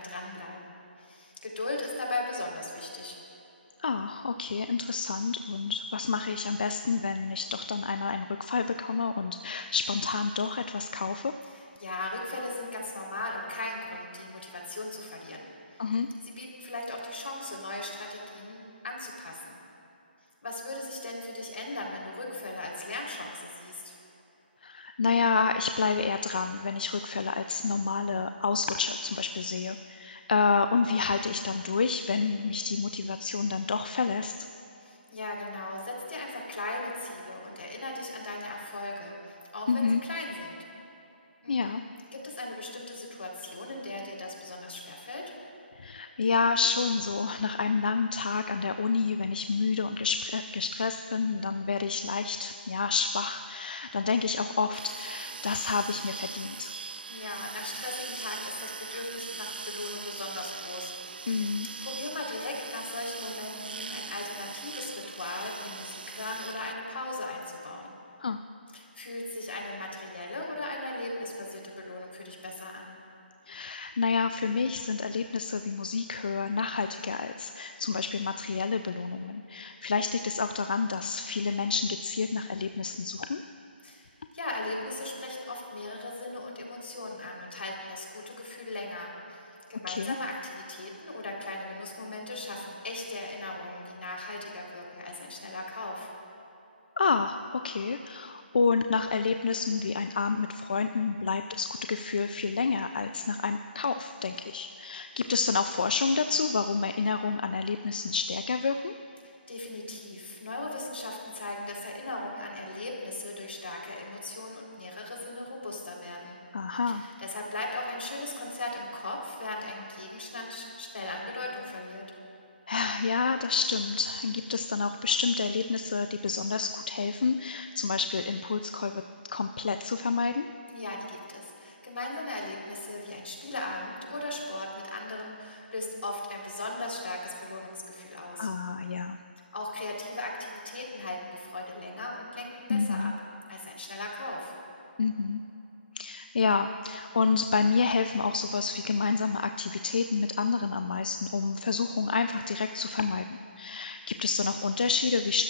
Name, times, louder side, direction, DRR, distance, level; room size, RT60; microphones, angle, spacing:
voice 1, 0.0-3.2 11.5-15.9 16.2-19.6 20.4-23.9 34.8-40.6 41.4-41.8 42.1-45.3 57.1-60.9 61.8-67.9 68.7-73.0 83.8-84.1 84.3-89.4 89.7-96.1 109.2-116.4 116.9-122.0 130.7-138.5 139.5-143.1 143.5-144.5, left 2 dB, 80° left, -2 dB, 4.0 m, -38 dB
voice 2, 3.8-11.3 15.8-16.1 24.6-34.3 39.7-40.0 41.5-41.8 45.8-56.7 61.3-61.7 68.2-68.4 73.5-83.4 89.9-90.1 97.0-108.9 116.5-117.0 122.7-129.0 129.3-130.5 138.4-139.2 142.7-143.1 145.0-145.4 145.9-153.2 153.6-155.4, left 5 dB, 55° left, 8 dB, 0.5 m, -29 dB
sound 1, 54.7-66.7, right 5 dB, 60° right, 0.6 m, -41 dB
29.5 x 13.5 x 2.5 m, 2.9 s
hypercardioid pair, 175°, 6 cm